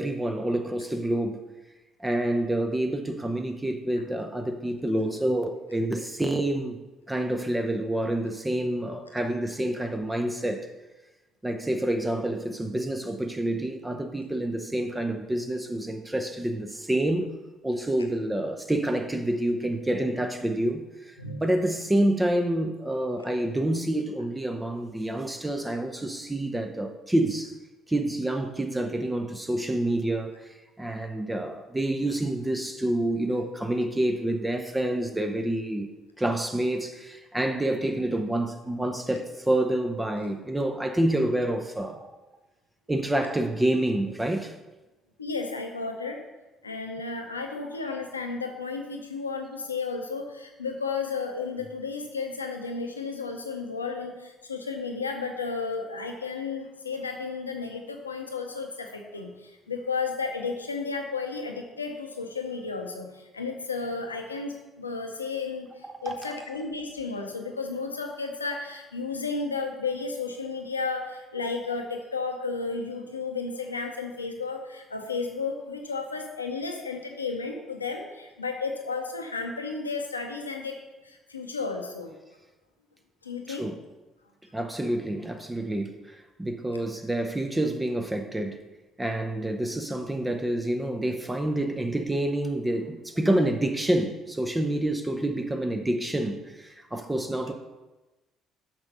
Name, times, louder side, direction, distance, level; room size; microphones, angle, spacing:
voice 1, 0.0-1.4 2.0-6.8 7.1-10.7 11.4-17.3 17.6-27.6 27.9-35.9 36.2-42.1 42.9-44.5 65.9-66.2 83.5-83.8 84.5-88.6 89.0-97.5, right 1 dB, 15° right, 0.7 m, -28 dB
voice 2, 45.2-46.2 46.6-80.8 81.0-82.1 83.2-83.7, left 4 dB, 90° left, 0.8 m, -33 dB
6.4 x 6.1 x 5.6 m
figure-of-eight pair, 50°, 0 cm